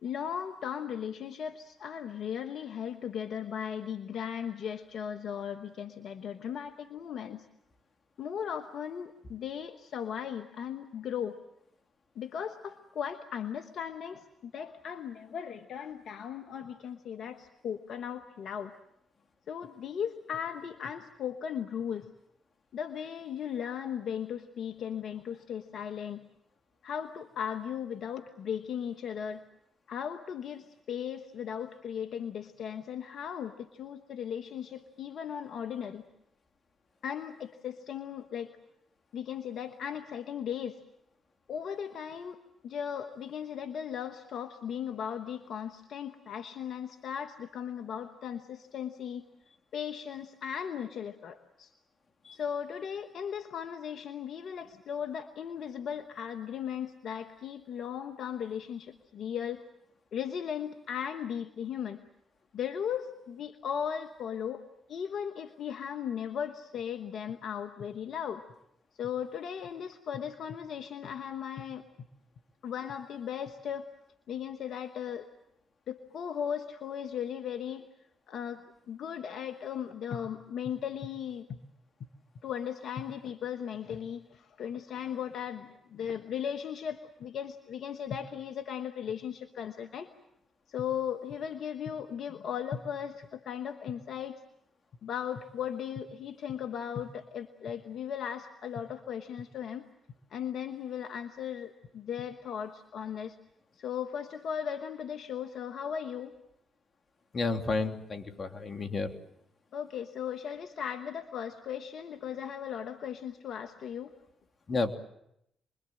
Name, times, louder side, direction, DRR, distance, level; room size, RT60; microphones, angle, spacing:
voice 1, 0.0-7.5 8.2-11.4 12.1-18.7 19.5-22.1 22.7-26.3 26.8-29.4 29.9-36.0 37.0-38.5 39.1-40.8 41.5-49.2 49.7-51.7 52.3-59.6 60.1-62.0 62.5-64.6 64.9-68.4 69.0-71.8 72.6-73.9 74.3-75.3 75.9-77.9 78.3-81.6 82.0-82.1 82.4-90.1 90.7-94.4 95.0-99.8 100.3-103.4 103.7-106.3 109.7-114.1, left 8 dB, 70° left, 8 dB, 1.2 m, -37 dB
voice 2, 107.3-109.1 114.7-115.0, left 3 dB, 45° left, 6 dB, 2.9 m, -31 dB
28.0 x 22.0 x 7.8 m, 0.79 s
supercardioid pair, 55°, 0 cm